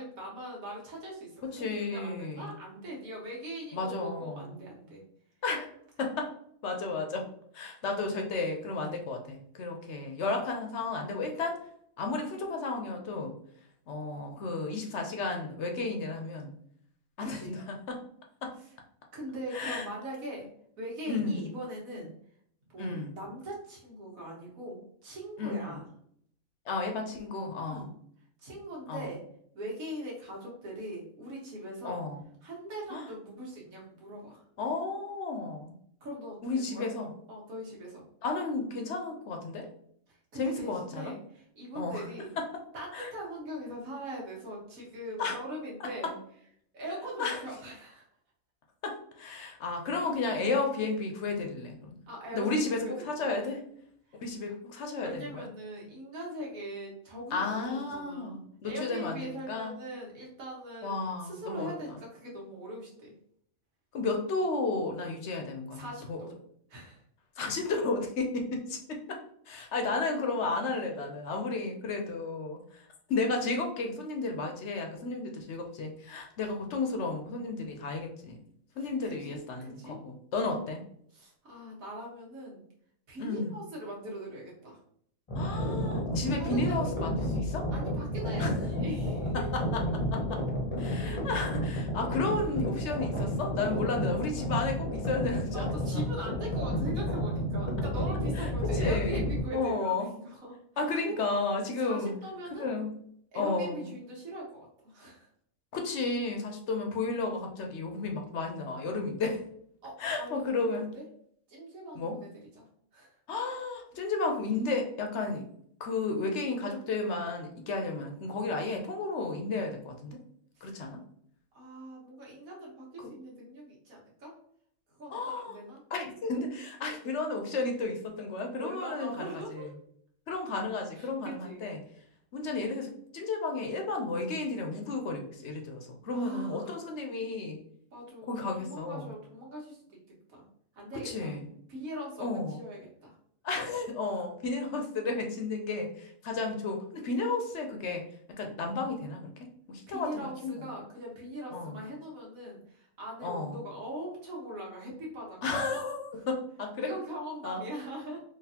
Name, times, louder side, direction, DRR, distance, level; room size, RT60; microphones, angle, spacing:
voice 1, 0.0-5.0 7.8-7.9 17.2-17.5 19.1-20.5 20.8-22.1 22.7-25.9 27.6-27.9 28.4-29.2 29.5-32.0 32.4-34.4 36.0-36.9 37.3-38.0 40.1-42.3 42.7-46.2 46.7-48.1 52.1-52.9 53.2-53.4 54.1-54.2 55.0-63.1 65.7-66.3 66.7-67.0 71.0-71.1 79.0-80.0 81.1-82.6 83.1-84.8 86.4-86.9 87.7-89.5 91.0-91.3 95.5-100.6 101.0-101.2 101.8-102.7 103.3-105.3 109.8-111.0 111.5-112.3 112.6-112.7 112.9-113.1 120.6-120.7 121.5-124.3 125.0-125.8 128.5-129.7 131.0-131.6 136.1-136.7 137.9-140.0 140.3-140.4 140.7-141.3 141.7-143.2 144.1-144.2 149.9-155.4 156.1-156.3 156.8-158.2, right 1 dB, 85° right, -3 dB, 1.8 m, -41 dB
voice 2, 1.4-2.6 3.7-4.6 5.4-5.7 6.0-6.3 6.6-7.3 7.5-11.6 12.0-13.3 13.9-16.5 17.2-18.0 18.4-18.5 19.5-19.9 21.1-21.4 22.8-23.2 25.4-25.8 26.7-27.9 28.9-29.1 31.8-32.2 32.9-33.1 34.6-35.7 36.4-37.1 38.2-39.7 40.3-41.1 41.7-42.0 42.4-42.5 42.9-43.1 45.2-45.3 46.0-46.1 47.2-47.4 48.8-52.0 52.3-53.6 54.2-55.4 57.3-59.8 60.8-61.7 63.9-66.2 67.4-72.8 73.1-78.4 78.8-80.8 83.2-83.5 85.3-87.7 88.4-88.5 89.3-90.4 90.8-96.0 98.4-99.2 99.5-100.1 100.8-102.1 102.6-102.9 103.3-103.9 105.7-109.4 110.0-110.9 111.9-112.2 113.3-115.4 115.8-120.2 120.6-121.0 123.0-123.1 125.1-125.5 125.9-129.7 130.3-131.8 132.3-137.6 138.3-139.1 141.0-141.4 142.2-142.6 143.4-148.0 148.4-150.6 151.5-151.8 153.2-153.6 155.4-156.9 157.4-157.6, left 3 dB, 65° left, 3 dB, 0.9 m, -33 dB
sound 1, 85.3-99.4, equal, 25° left, 0.8 m, -31 dB
3.9 x 3.2 x 2.8 m, 0.65 s
omnidirectional pair, 1.4 m